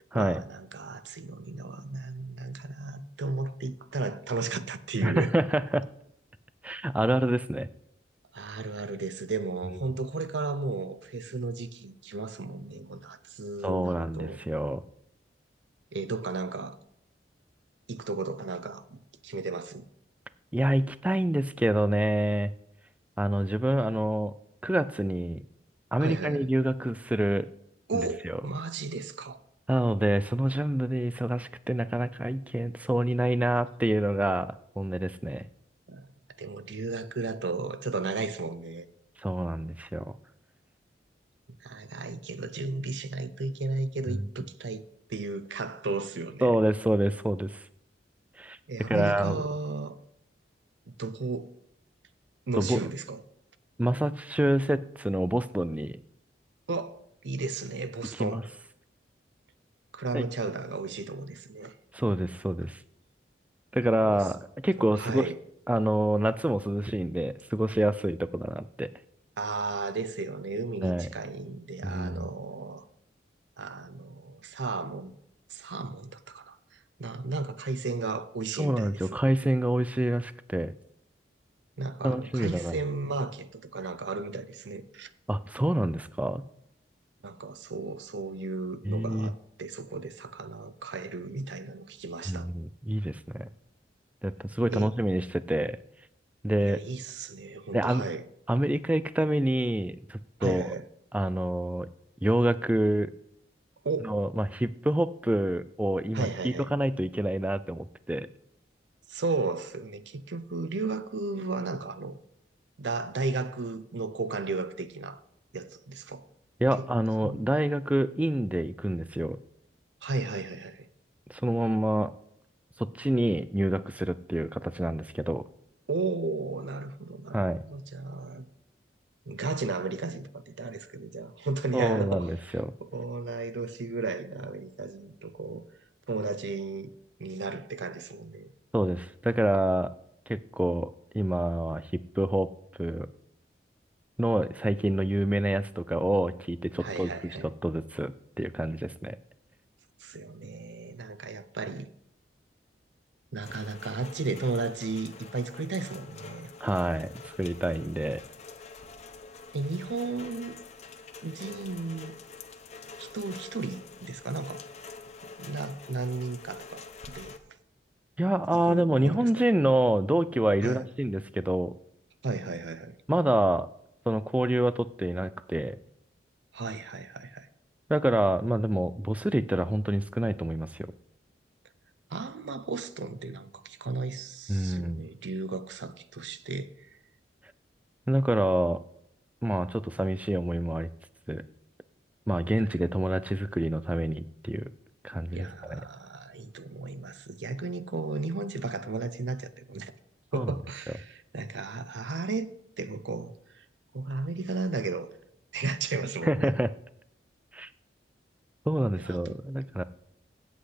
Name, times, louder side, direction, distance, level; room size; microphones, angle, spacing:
voice 1, 0.1-5.3 8.3-14.4 15.9-16.8 17.9-19.9 26.0-26.5 27.9-29.4 35.9-36.1 36.4-38.9 41.6-46.6 48.7-50.0 51.0-51.5 52.5-53.2 56.7-57.0 57.2-58.4 59.9-61.7 64.0-64.2 64.8-65.4 69.4-72.8 73.6-75.1 75.5-76.6 77.0-79.2 81.8-85.1 87.2-92.5 94.7-94.9 96.6-98.2 100.4-100.9 103.8-104.1 106.1-106.7 109.1-112.2 112.8-115.2 115.5-116.3 116.8-116.9 117.2-117.4 120.0-120.9 125.9-128.5 129.3-132.3 132.9-135.6 136.1-136.9 137.2-138.5 146.8-147.5 150.0-151.9 153.3-156.5 159.5-160.6 161.2-162.2 163.0-164.6 165.4-167.4 168.5-169.4 170.6-170.8 172.2-173.0 176.5-177.5 182.1-186.7 192.6-193.0 195.3-199.9 200.3-202.5 202.8-203.6 203.9-205.1 205.5-206.5 209.0-209.4, right 3 dB, 80° right, 0.6 m, -34 dB
voice 2, 5.0-5.9 6.6-7.7 13.6-14.8 20.5-22.5 23.2-24.3 24.6-25.4 25.9-27.5 27.9-28.4 29.7-35.5 39.2-40.1 44.1-44.2 46.4-47.6 48.4-48.6 48.9-49.4 52.6-52.8 53.8-56.0 58.1-58.4 60.1-60.2 61.9-62.8 63.7-65.3 65.7-68.9 70.8-71.1 71.8-72.3 78.6-80.7 82.0-82.8 85.3-86.5 88.9-89.3 92.3-93.5 94.2-95.8 96.4-96.8 97.7-98.0 98.5-100.7 101.1-101.9 102.2-103.1 104.0-106.3 106.7-108.3 116.6-119.4 121.3-122.1 122.8-125.4 127.3-127.6 131.7-132.7 138.7-139.9 140.3-140.9 141.1-142.5 142.8-143.1 144.2-147.1 147.4-148.1 148.4-149.2 156.6-158.2 168.2-171.7 173.1-173.7 174.1-175.8 177.9-180.8 184.5-185.0 188.1-188.8 189.4-190.9 191.3-191.4 192.3-194.7 195.0-195.8 200.3-200.5 206.2-206.7 207.5-207.7 208.7-209.8, right 1 dB, 10° right, 0.3 m, -27 dB
Rain, 153.4-167.4, left 4 dB, 35° left, 0.7 m, -46 dB
16.0 x 8.0 x 3.4 m
head